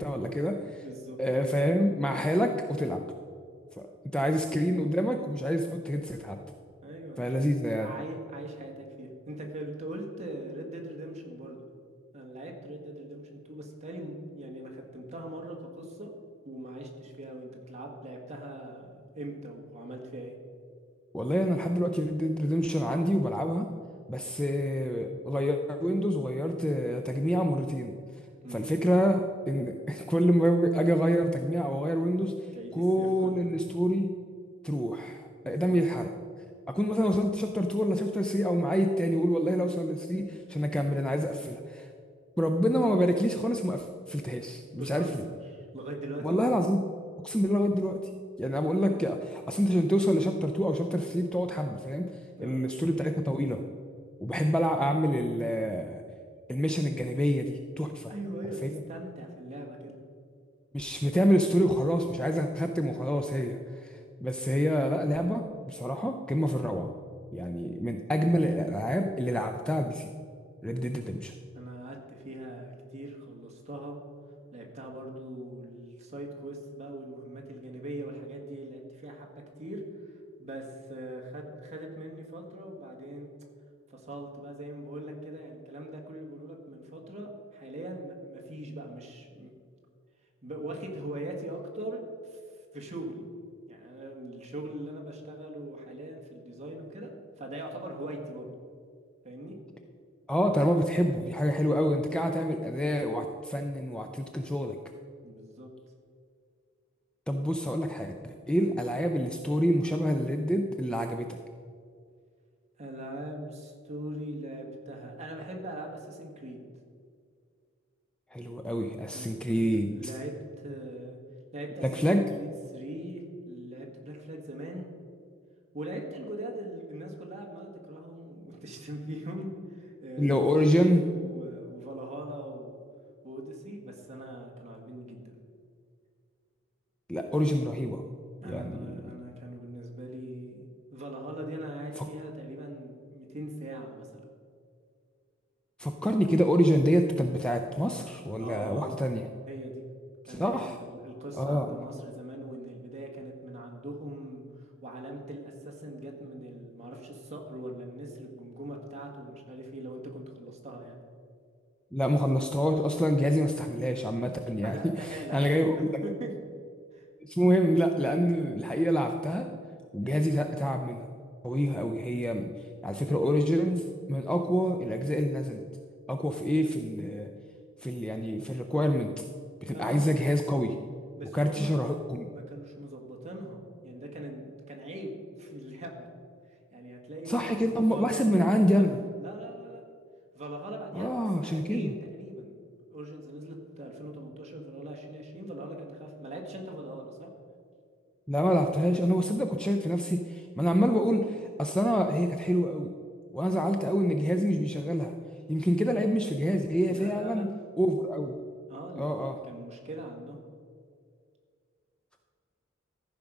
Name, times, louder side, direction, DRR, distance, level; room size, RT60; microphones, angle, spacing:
voice 1, 0.0-0.8 1.2-3.0 3.8-6.4 7.2-7.9 21.1-23.7 24.1-27.9 28.5-32.3 32.7-34.1 34.6-36.1 36.7-41.9 42.4-45.2 46.2-46.8 47.2-48.0 48.4-52.1 52.4-53.6 54.2-56.0 56.5-58.1 58.6-58.7 60.7-63.9 64.2-66.9 67.3-70.1 70.6-71.3 100.3-104.8 107.3-111.4 118.3-119.9 121.8-122.2 130.2-131.0 137.1-138.0 138.4-138.9 142.0-142.1 145.8-149.3 150.3-150.8 151.4-151.7 161.9-165.9 167.2-169.5 169.9-171.1 171.4-172.5 172.8-175.6 176.1-177.3 177.8-179.2 179.6-180.7 181.3-182.3 187.3-189.0 190.9-191.9 198.3-202.9 203.3-205.1 205.5-207.5 207.8-208.4 209.0-209.4, equal, 5° left, 4 dB, 0.5 m, -27 dB
voice 2, 0.8-1.2 6.8-11.6 12.1-16.1 16.4-20.4 28.4-28.7 32.5-33.5 35.4-35.8 44.7-46.4 48.8-49.1 52.4-52.7 58.1-60.0 70.7-71.0 71.5-74.0 74.5-83.3 83.9-89.5 90.4-93.2 93.7-97.1 97.4-98.5 99.2-99.6 105.2-105.7 108.7-108.9 112.8-116.6 119.1-121.2 121.5-124.9 125.7-132.8 133.2-135.4 138.4-144.2 148.4-149.0 149.5-149.8 150.2-161.0 164.5-166.3 166.9-167.1 170.0-170.2 179.7-180.2 181.2-181.7 182.2-186.1 186.5-187.6 187.9-188.8 189.2-189.8 190.3-191.1 191.4-192.6 192.9-197.3 206.9-207.5 208.7-209.0 209.4-210.4, right 1 dB, 35° right, 1 dB, 1.6 m, -41 dB
14.0 x 5.2 x 6.0 m, 2.2 s
head